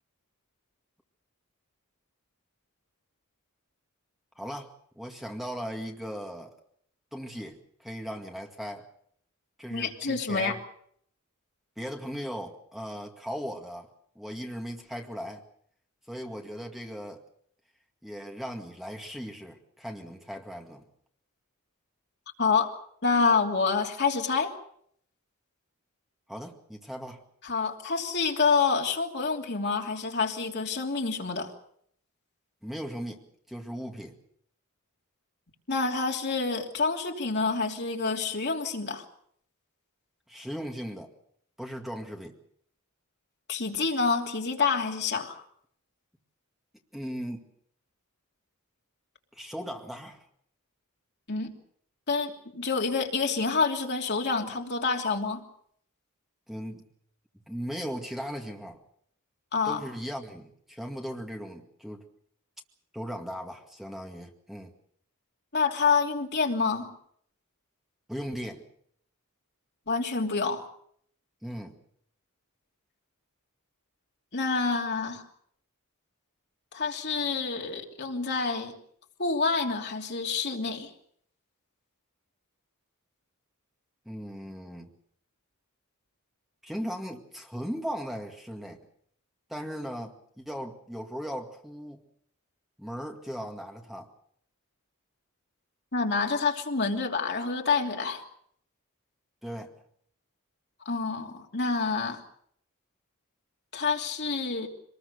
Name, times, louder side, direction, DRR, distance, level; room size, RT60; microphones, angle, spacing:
voice 1, 4.4-6.6 7.1-8.9 9.6-10.6 11.8-13.9 14.2-15.4 16.1-17.2 18.0-20.8 26.3-27.2 32.6-34.1 40.3-41.1 41.6-42.4 46.9-47.4 49.3-50.2 56.5-56.9 57.5-58.8 59.6-62.1 62.9-64.7 68.1-68.6 71.4-71.7 84.1-84.9 86.6-88.8 89.5-92.0 92.8-94.1 99.4-99.7, equal, ahead, 2 dB, 2.1 m, -38 dB
voice 2, 9.7-10.6 22.4-22.7 23.0-24.5 27.4-31.5 35.7-39.0 43.5-45.4 51.3-51.5 52.1-55.4 59.5-59.8 65.5-66.9 69.9-70.7 74.3-75.2 76.7-78.7 79.2-80.9 95.9-98.2 100.8-102.2 103.7-104.7, left 4 dB, 50° left, 2 dB, 3.0 m, -27 dB
26.0 x 20.5 x 6.9 m, 0.67 s
head